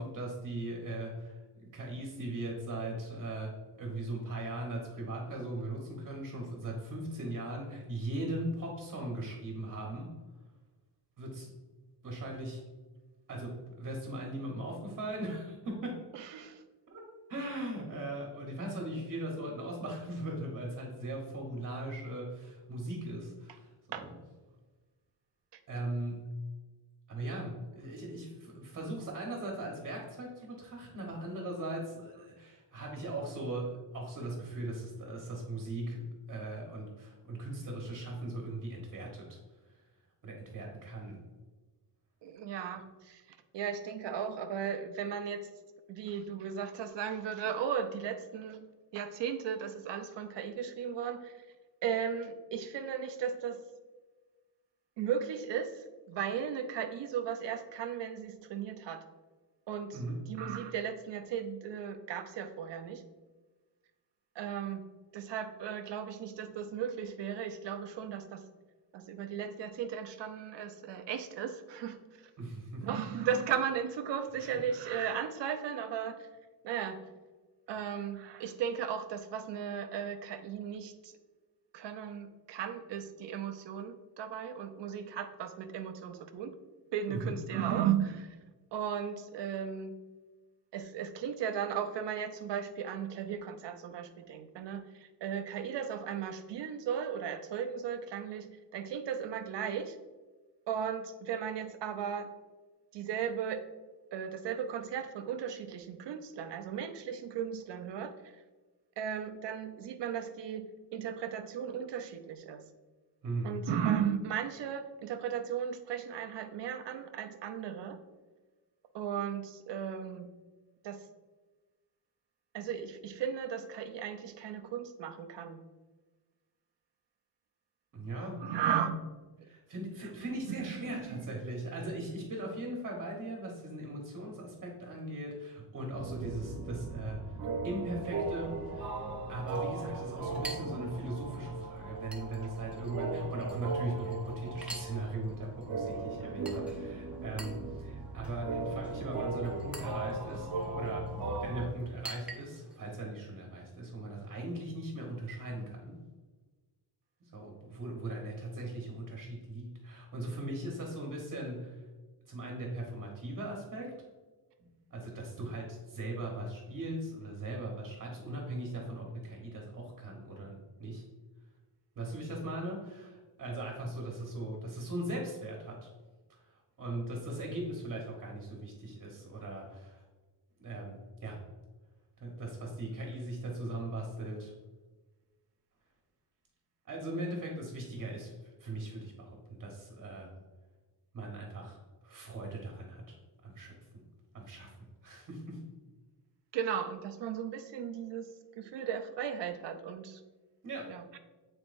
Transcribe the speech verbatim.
dass die äh, K Is, die wir jetzt seit äh, irgendwie so ein paar Jahren als Privatperson benutzen können, schon seit fünfzehn Jahren jeden Popsong geschrieben haben, wird es wahrscheinlich, also wäre es zum einen niemandem aufgefallen. äh, und ich weiß auch nicht, wie viel das Leuten ausmachen würde, weil es halt sehr formularische Musik ist. So. Ähm, aber ja, ich, ich versuche es einerseits als Werkzeug zu betrachten, aber andererseits äh, habe ich auch so, auch so das Gefühl, dass, es, dass das Musik äh, und, und künstlerische Schaffen so irgendwie entwertet oder entwerten kann. Ja, ja, ich denke auch, aber wenn man jetzt, wie du gesagt hast, sagen würde, oh, die letzten Jahrzehnte, das ist alles von K I geschrieben worden, ähm, ich finde nicht, dass das möglich ist, weil eine K I sowas erst kann, wenn sie es trainiert hat. Und Mhm. die Musik der letzten Jahrzehnte gab es ja vorher nicht. Ähm, deshalb äh, glaube ich nicht, dass das möglich wäre. Ich glaube schon, dass das, was über die letzten Jahrzehnte entstanden ist, äh, echt ist. Das kann man in Zukunft sicherlich äh, anzweifeln, aber naja, ähm, ich denke auch, dass was eine äh, K I nicht können kann, ist die Emotion dabei. Und Musik hat was mit Emotion zu tun, bildende Künste ja auch. Und ähm, es, es klingt ja dann auch, wenn man jetzt zum Beispiel an ein Klavierkonzert zum Beispiel denkt, wenn eine äh, K I das auf einmal spielen soll oder erzeugen soll, klanglich, dann klingt das immer gleich. Und wenn man jetzt aber dieselbe, äh, dasselbe Konzert von unterschiedlichen Künstlern, also menschlichen Künstlern hört, ähm, dann sieht man, dass die Interpretation unterschiedlich ist. Mhm. Und ähm, manche Interpretationen sprechen einen halt mehr an als andere. Und ähm, das, also ich, ich finde, dass K I eigentlich keine Kunst machen kann. Ja, finde find find ich sehr schwer tatsächlich. Also ich, ich bin auf jeden Fall bei dir, was diesen Emotionsaspekt angeht und auch so dieses das äh, Imperfekte. Aber wie gesagt, das ist auch so ein bisschen so eine philosophische Frage, wenn, wenn es halt irgendwann, und auch natürlich ein hypothetisches Szenario mit der Popmusik, die ich erwähnt habe. Ähm, aber ich frage mich immer, wann so der Punkt erreicht ist, oder wenn der Punkt erreicht ist, falls er nicht schon erreicht ist, wo man das eigentlich nicht mehr unterscheiden kann. So, wo, wo dann der tatsächliche Unterschied liegt. Und so für mich ist das so ein bisschen zum einen der performative Aspekt, also dass du halt selber was spielst oder selber was schreibst, unabhängig davon, ob eine K I das auch kann oder nicht. Weißt du, wie ich das meine? Also einfach so, dass es so, dass es so einen Selbstwert hat. Und dass das Ergebnis vielleicht auch gar nicht so wichtig ist. Oder äh, ja, das, was die K I sich da zusammenbastelt. Also im Endeffekt das Wichtiger ist, für mich würde ich behaupten, dass äh, man einfach Freude daran hat, am Schöpfen, am Schaffen. Genau, und dass man so ein bisschen dieses Gefühl der Freiheit hat und ja. ja.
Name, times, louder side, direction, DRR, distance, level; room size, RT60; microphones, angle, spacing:
voice 1, 0.0-10.1 11.2-11.5 12.0-12.6 13.3-16.0 17.3-24.1 25.7-26.4 27.1-39.4 40.2-41.2 59.9-60.4 72.4-73.0 74.3-74.6 77.7-77.9 87.1-87.4 113.2-113.7 127.9-128.4 129.4-150.5 150.7-151.1 151.4-156.0 157.3-161.8 162.3-163.9 164.9-171.0 172.0-175.9 176.4-180.0 180.6-181.4 182.2-184.5 186.9-188.3 188.6-190.3 191.1-191.8 192.0-193.2 193.4-193.7 194.3-194.8 195.0-195.6 200.6-200.9, right 1 dB, 40° right, -1 dB, 1.2 m, -39 dB
voice 2, 16.1-16.6 23.9-24.0 25.5-25.6 42.2-43.2 43.5-45.5 45.9-48.7 48.9-51.3 51.8-53.6 55.0-55.7 56.1-59.0 59.7-60.0 60.3-63.0 64.4-64.8 65.1-68.4 68.9-72.3 72.8-76.3 76.6-77.0 77.7-81.1 81.7-86.5 86.9-88.4 88.7-89.9 90.7-100.0 100.7-102.3 102.9-103.6 104.1-108.1 109.0-110.7 110.9-112.6 113.4-118.0 118.9-120.3 120.8-121.0 122.5-125.6 128.4-129.0 130.5-131.3 196.5-200.2 200.9-201.2, right 8 dB, 80° right, 8 dB, 0.7 m, -36 dB
sound 1, 135.9-151.7, right 3 dB, 60° right, 1.1 m, -38 dB
Chink clink, 137.9-152.9, right 2 dB, 5° right, 0.7 m, -50 dB
8.8 x 4.3 x 2.6 m, 1.2 s
wide cardioid pair, 170°, 42 cm